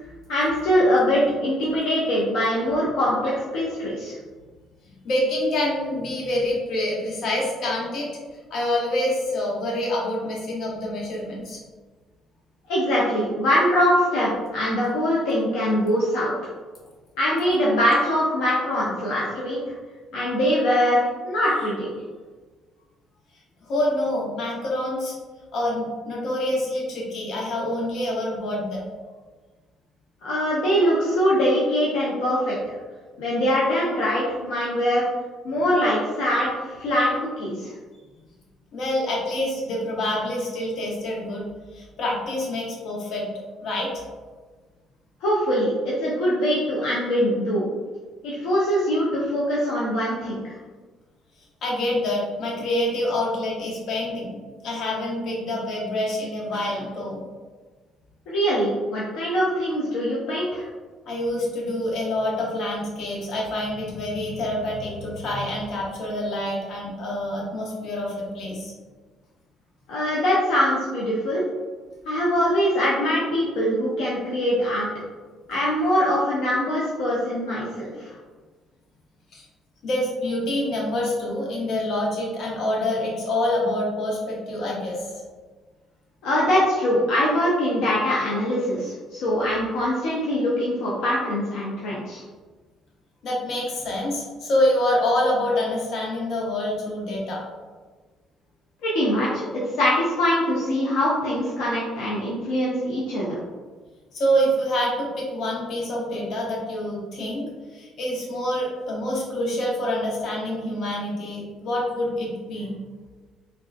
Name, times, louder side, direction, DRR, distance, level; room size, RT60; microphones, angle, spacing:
voice 1, 0.3-4.1 12.7-16.3 17.2-19.6 20.1-21.9 30.2-32.7 33.2-35.0 35.4-37.7 45.2-47.7 48.2-50.6 58.3-60.6 69.9-71.4 72.1-74.9 75.5-78.1 86.2-92.2 98.8-99.4 99.8-103.4, equal, 85° left, -6 dB, 0.5 m, -23 dB
voice 2, 5.0-8.1 8.5-11.6 23.7-25.1 25.5-28.8 38.7-41.5 41.7-43.3 43.6-44.0 51.6-54.4 54.6-57.2 61.1-68.7 79.3-79.5 79.8-85.0 93.2-97.4 104.1-107.4 107.7-112.7, left 1 dB, 65° left, -3 dB, 0.9 m, -26 dB
3.4 x 2.5 x 2.4 m, 1.4 s
supercardioid pair, 85°, 0 cm